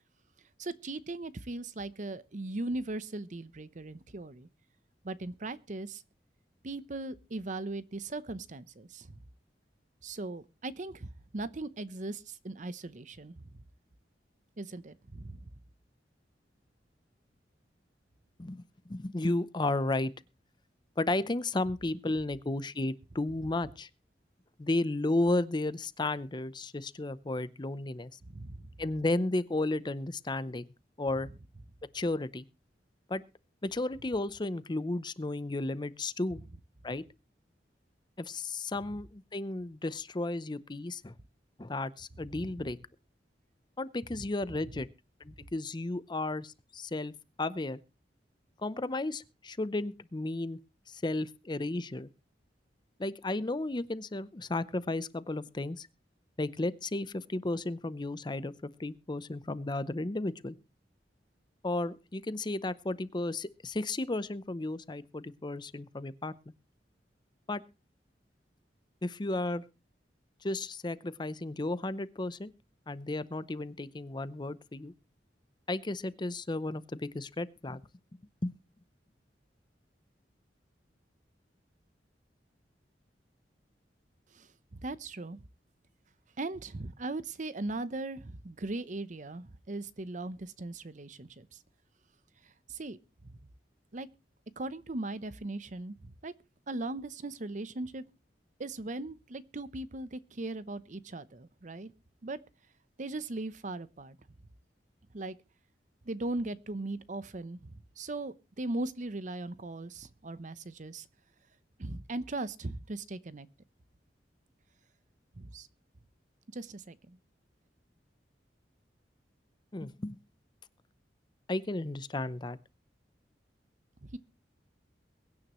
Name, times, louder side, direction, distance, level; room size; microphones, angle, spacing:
voice 1, 0.6-4.5 5.0-6.0 6.6-9.2 10.0-13.5 14.6-15.5 28.2-28.7 42.4-42.5 84.3-84.5 84.8-85.4 86.4-91.6 92.4-93.0 93.2-93.3 93.9-94.1 94.6-96.3 96.7-98.0 98.6-101.9 102.2-102.4 103.0-104.2 105.1-105.4 106.0-111.1 111.8-113.5 115.4-115.7 116.5-117.2 124.0-124.2, right 2 dB, 45° right, 0.8 m, -39 dB
voice 2, 18.9-20.1 21.0-23.9 24.6-28.1 28.8-30.6 31.0-31.3 31.9-32.5 33.1-33.2 33.6-36.4 36.8-37.0 38.2-41.1 41.6-42.8 43.8-44.9 45.2-47.1 47.4-47.8 48.6-50.6 50.9-52.1 53.0-55.9 56.4-60.6 61.6-66.3 67.5-67.6 69.0-69.6 70.4-72.5 72.9-74.9 75.7-77.8 78.4-78.5 119.7-120.2 121.5-122.6, left 2 dB, 25° left, 0.6 m, -33 dB
23.0 x 9.6 x 3.0 m
head